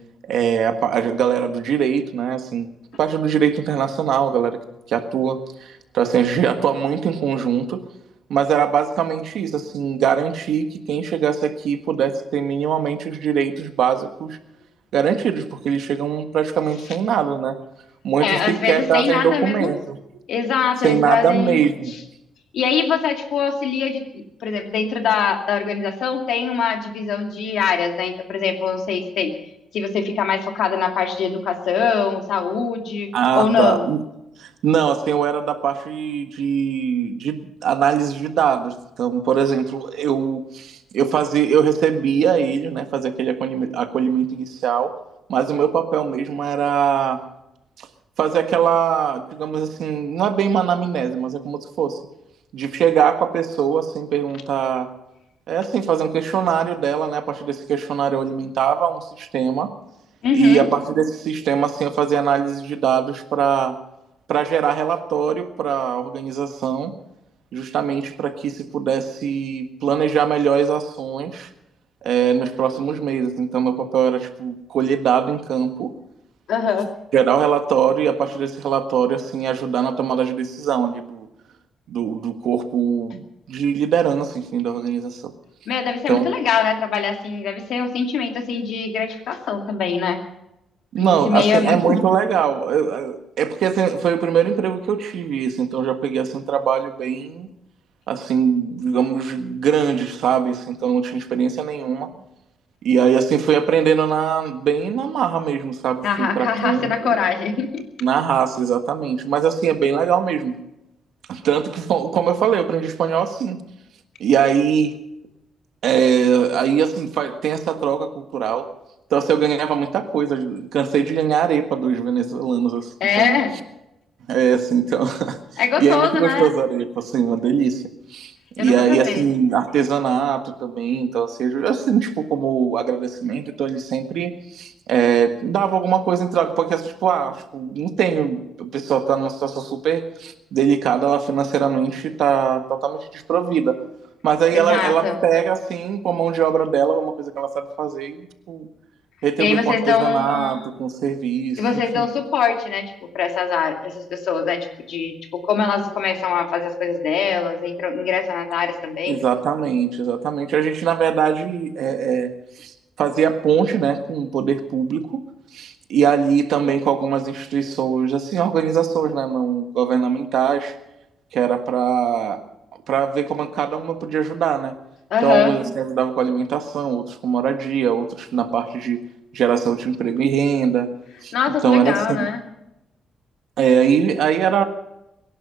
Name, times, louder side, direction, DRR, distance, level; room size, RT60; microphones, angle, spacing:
voice 1, 0.3-2.7 3.0-4.6 4.9-7.8 8.3-14.4 14.9-17.6 18.0-20.0 20.8-21.9 33.1-34.0 34.4-44.9 45.3-47.2 47.8-47.9 48.2-52.0 52.5-54.9 55.5-59.7 60.3-63.8 64.3-66.9 67.5-71.5 72.0-75.9 77.1-81.3 81.9-85.3 86.1-86.3 90.9-97.5 98.1-102.1 102.8-107.1 108.0-110.5 111.3-113.6 114.2-115.0 115.8-118.7 119.1-123.4 124.3-125.4 125.8-128.3 128.6-143.8 144.2-148.7 149.2-152.0 159.1-162.3 162.6-165.3 165.5-170.7 171.3-172.4 172.9-174.8 175.2-179.0 179.3-180.9 181.2-181.3 181.6-182.2 183.6-184.6, right 8 dB, 80° right, 7 dB, 1.6 m, -21 dB
voice 2, 18.2-19.7 20.3-21.6 22.5-24.0 24.4-29.3 29.7-33.8 60.2-60.7 76.5-76.9 85.7-90.2 91.2-92.0 106.0-107.8 123.0-123.5 125.6-126.5 128.6-129.2 144.5-145.2 149.4-150.6 151.6-159.2 175.1-175.5 181.3-182.4, left 6 dB, 80° left, 4 dB, 2.4 m, -22 dB
23.0 x 11.0 x 5.6 m, 0.88 s
cardioid pair, 130°, 0 cm